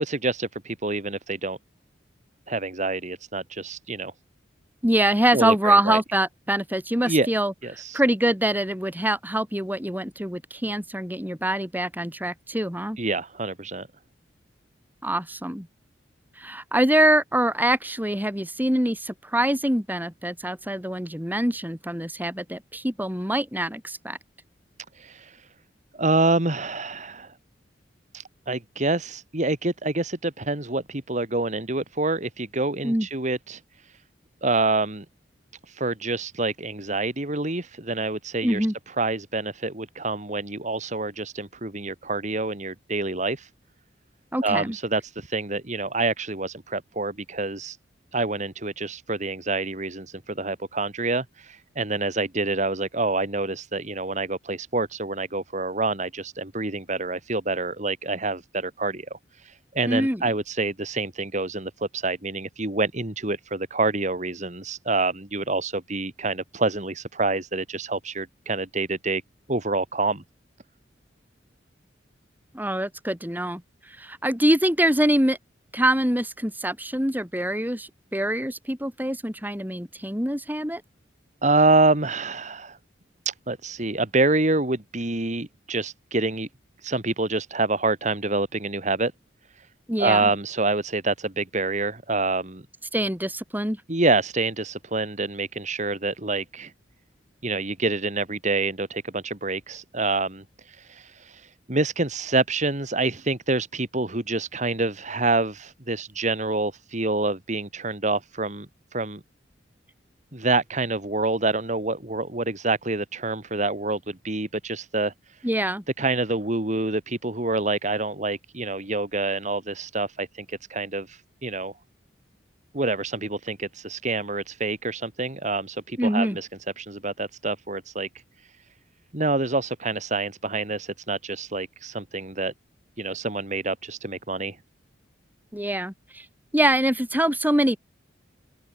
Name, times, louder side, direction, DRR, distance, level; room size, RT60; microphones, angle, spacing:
voice 1, 0.0-1.6 2.5-4.1 5.3-6.0 7.0-7.3 7.6-8.0 13.0-13.9 25.0-25.4 25.9-27.3 28.1-33.6 34.4-35.0 35.7-38.7 39.0-43.5 44.4-47.8 48.1-69.2 69.5-70.2 81.4-82.8 83.3-86.5 86.8-89.1 90.0-92.6 93.9-96.7 97.4-108.7 108.9-109.2 110.3-115.1 116.0-121.7 122.7-126.5 126.8-128.1 129.1-132.5 133.0-134.6, right 2 dB, 40° right, 2.5 m, -27 dB
voice 2, 4.8-7.5 7.9-13.0 15.0-15.7 16.4-24.2 32.8-33.1 38.4-38.7 44.3-44.8 59.9-60.2 72.5-73.6 74.0-75.4 75.7-80.8 89.9-90.3 92.9-93.8 115.4-115.8 126.0-126.4 135.5-136.2 136.5-137.8, right 1 dB, 10° right, 6.6 m, -24 dB
open air
head